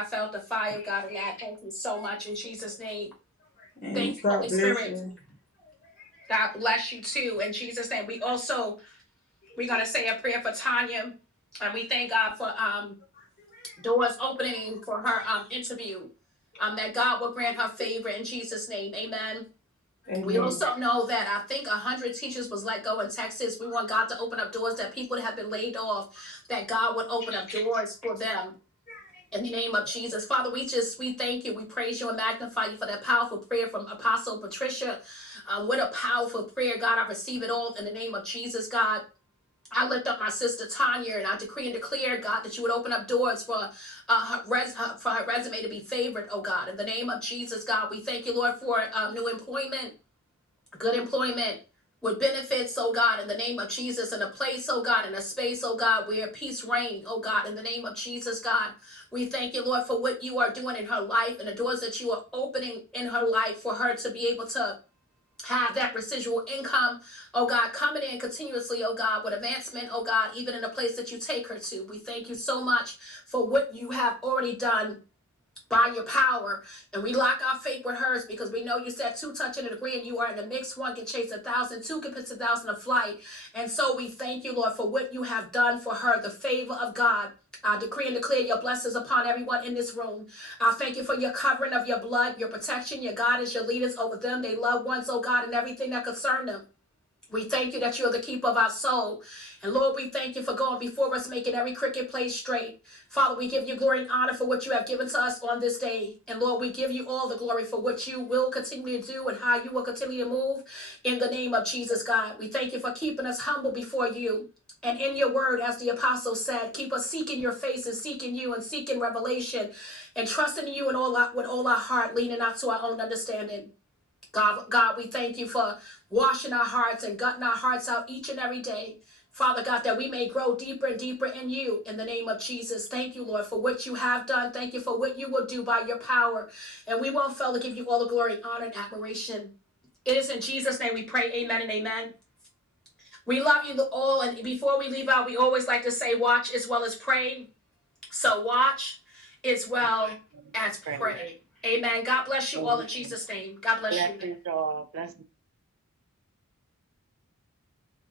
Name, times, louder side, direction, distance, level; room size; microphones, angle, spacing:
voice 1, 0.0-3.1 3.9-4.4 4.6-4.9 6.3-8.9 9.6-11.1 11.6-12.9 13.8-16.1 16.6-19.4 20.2-28.5 29.3-39.0 39.7-49.9 50.8-51.6 52.0-64.7 65.4-75.0 75.7-87.3 87.6-96.6 97.3-114.4 114.8-123.7 124.3-128.9 129.3-139.5 140.0-142.1 143.3-147.4 148.1-150.2 150.5-151.3 151.6-154.2, left 1 dB, 5° left, 1.2 m, -29 dB
voice 2, 0.7-1.5 3.6-5.1 5.8-6.1 9.4-9.6 13.2-13.9 14.4-14.6 15.1-15.4 16.5-16.6 20.0-20.6 23.6-23.7 27.2-27.6 28.9-29.2, left 1 dB, 35° left, 0.8 m, -33 dB
voice 3, 153.9-155.2, right 6 dB, 65° right, 0.4 m, -31 dB
2.5 x 2.3 x 2.6 m
head